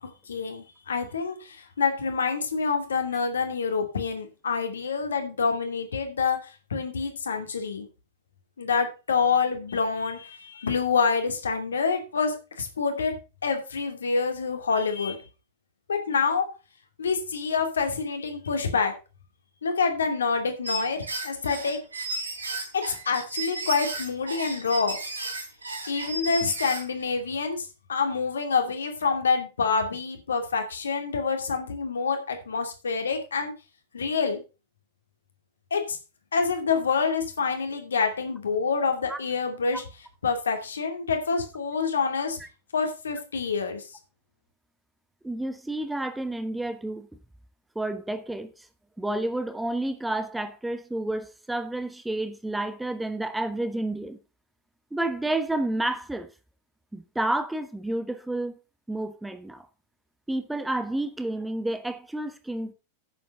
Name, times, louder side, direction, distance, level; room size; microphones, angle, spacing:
voice 1, 0.0-6.4 6.7-7.9 8.6-13.1 13.4-15.2 15.9-16.5 17.0-18.9 19.6-21.8 22.7-25.0 25.9-33.5 33.9-34.4 35.7-36.0 36.3-39.8 40.2-42.4 42.7-43.8, left 5 dB, 70° left, 2.5 m, -27 dB
sound 1, 20.6-27.0, right 2 dB, 80° right, 3.3 m, -34 dB
voice 2, 45.2-47.1 47.7-48.7 49.0-54.2 54.9-56.3 56.9-58.6 58.9-59.7 60.3-62.7, right 1 dB, 5° right, 1.1 m, -30 dB
9.7 x 7.6 x 5.4 m
figure-of-eight pair, 90°, 0 cm